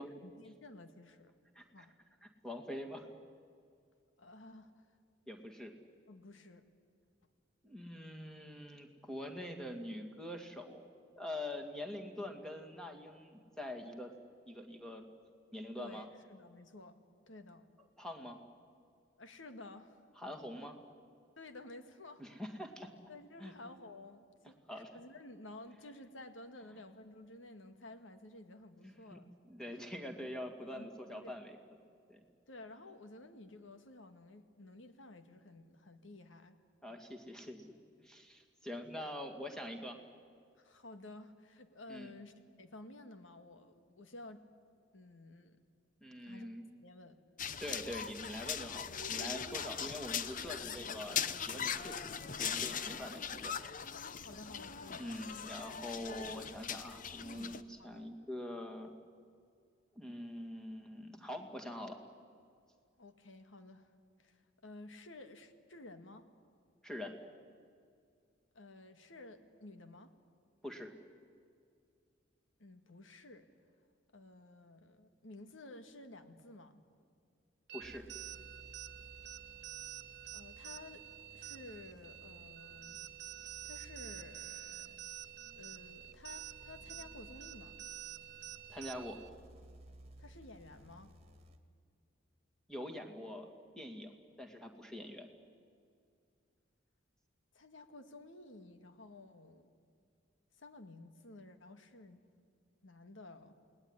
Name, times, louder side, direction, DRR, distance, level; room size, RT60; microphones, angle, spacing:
voice 1, 0.0-1.3 1.7-1.9 4.2-5.0 6.1-6.6 15.8-17.0 17.3-17.7 19.2-20.0 21.4-22.3 23.1-29.3 30.2-30.3 30.6-31.3 32.5-36.6 36.9-37.0 40.6-44.4 44.9-45.6 46.2-46.5 46.8-47.2 54.2-55.0 57.3-58.1 63.0-63.9 64.2-66.3 68.5-70.1 72.6-73.5 74.1-76.8 80.3-81.1 81.3-83.0 83.6-85.0 85.6-87.8 90.2-91.1 97.5-99.7 100.6-102.2 102.8-103.5, left 2 dB, 90° left, 8 dB, 1.9 m, -53 dB
voice 2, 1.5-1.9 2.2-3.1 5.3-5.7 7.6-10.9 11.2-14.1 14.5-15.0 15.5-16.1 18.0-18.4 20.2-20.8 22.2-22.9 23.4-23.5 24.7-24.9 28.8-29.2 29.4-31.6 32.1-32.2 36.8-37.7 38.0-40.0 41.9-42.1 46.0-46.6 47.6-53.6 54.3-54.4 55.0-58.9 59.9-62.0 66.8-67.2 70.6-70.9 77.7-78.1 88.7-89.2 92.7-93.5 93.8-95.3, left 1 dB, 5° left, 3 dB, 2.4 m, -44 dB
sound 1, 47.4-57.6, left 7 dB, 45° left, 0.9 m, -40 dB
sound 2, 77.7-89.3, right 12 dB, 60° right, 0.8 m, -49 dB
sound 3, 77.8-91.6, right 1 dB, 35° right, 1.9 m, -58 dB
28.5 x 19.5 x 9.8 m, 2.2 s
head